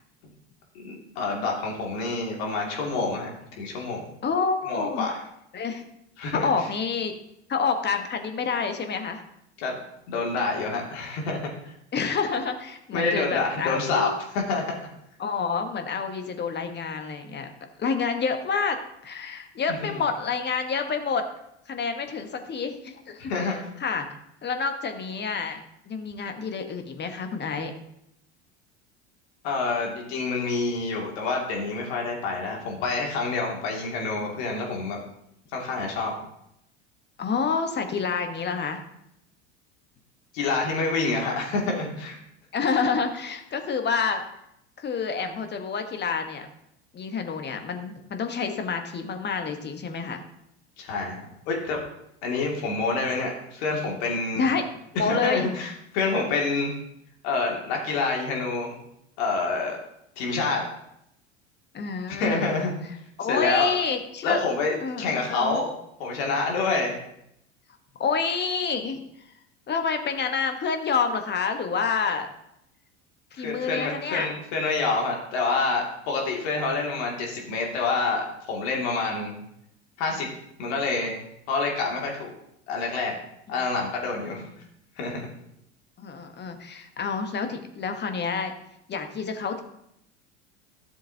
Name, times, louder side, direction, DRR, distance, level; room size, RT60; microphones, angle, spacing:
voice 1, 0.7-3.3 3.6-4.1 4.7-5.2 6.2-6.5 9.6-9.7 10.1-11.5 12.9-14.1 14.5-14.6 19.8-20.0 23.2-23.6 29.4-35.0 35.5-36.1 40.3-42.2 50.8-51.8 52.2-54.4 55.0-56.7 57.2-58.7 59.2-59.8 60.2-60.7 62.1-62.7 63.3-63.7 64.2-65.7 66.0-67.0 73.3-79.3 80.0-80.3 80.6-81.2 81.5-82.3 82.7-83.2 83.5-84.4 85.0-85.3, left 3 dB, 65° left, 0 dB, 2.6 m, -27 dB
voice 2, 4.2-5.1 5.5-5.8 6.4-7.1 7.5-9.2 11.9-14.1 15.2-17.5 17.8-18.8 19.0-21.3 21.7-23.5 23.8-24.1 24.4-25.6 25.9-27.7 37.2-38.8 42.5-44.2 44.8-46.5 46.9-50.2 54.3-54.7 54.9-55.5 61.7-62.5 63.2-64.4 64.8-65.6 68.0-69.0 69.7-72.3 73.4-74.3 84.3-84.7 86.0-88.5 88.9-89.6, left 5 dB, 30° left, 6 dB, 1.3 m, -28 dB
13.0 x 7.2 x 2.9 m, 0.77 s
hypercardioid pair, 80°, 35 cm